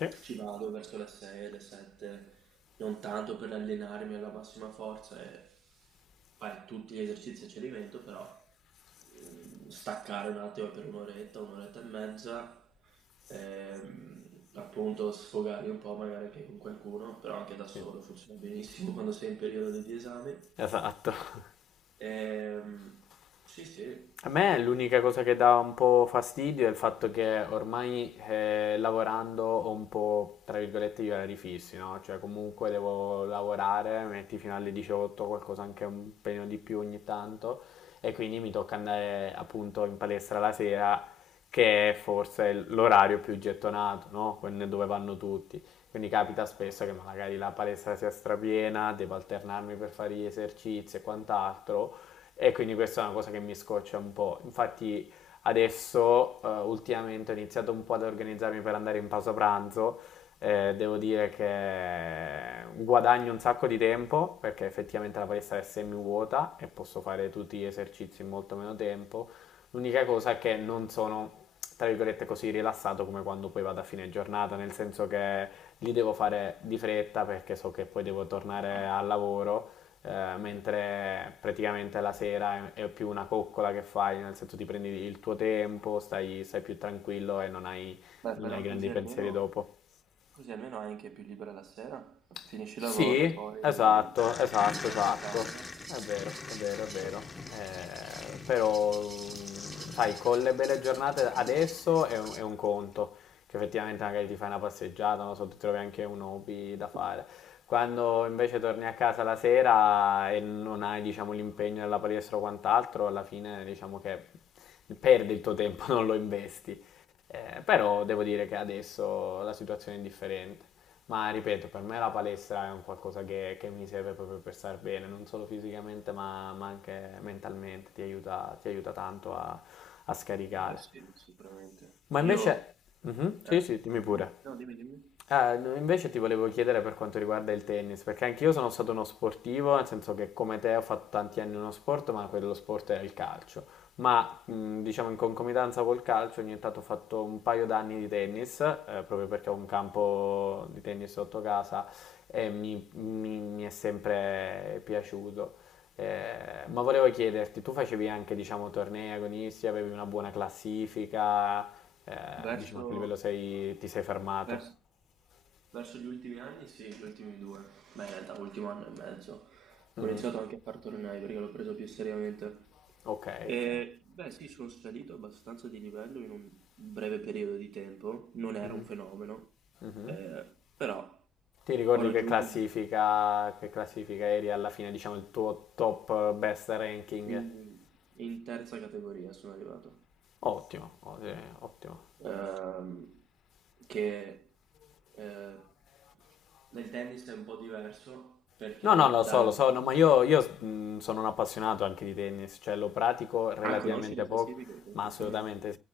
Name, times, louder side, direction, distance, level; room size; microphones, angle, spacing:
voice 1, 0.1-2.5 2.8-5.6 6.4-8.5 9.1-13.0 13.3-20.6 22.0-23.1 23.5-24.1 78.7-78.9 88.2-89.5 90.3-94.1 94.9-95.7 97.0-97.1 106.9-107.1 130.5-131.9 132.2-132.6 133.4-133.6 134.1-135.2 162.4-163.1 164.5-164.7 165.7-172.7 173.4-179.5 180.0-181.2 181.9-182.6 187.3-187.9 188.1-190.0 192.2-193.2 193.8-194.5 195.1-195.7 196.7-199.6 203.6-205.5, right 8 dB, 85° right, 1.0 m, -40 dB
voice 2, 20.6-21.5 24.2-41.2 41.5-45.6 45.9-71.5 71.8-89.7 93.0-93.4 93.6-95.5 95.9-114.3 114.6-117.0 117.3-120.6 121.1-130.8 132.1-132.6 133.0-134.4 135.3-155.7 156.0-164.5 170.0-170.2 173.0-173.5 178.6-178.8 179.8-180.2 181.7-187.4 190.4-192.0 198.8-204.5 204.9-205.8, left 9 dB, 85° left, 0.8 m, -31 dB
sound 1, 94.2-102.8, left 4 dB, 30° left, 0.6 m, -45 dB
sound 2, 94.7-102.4, right 4 dB, 40° right, 1.7 m, -49 dB
23.5 x 8.1 x 2.3 m
cardioid pair, 130°, 0 cm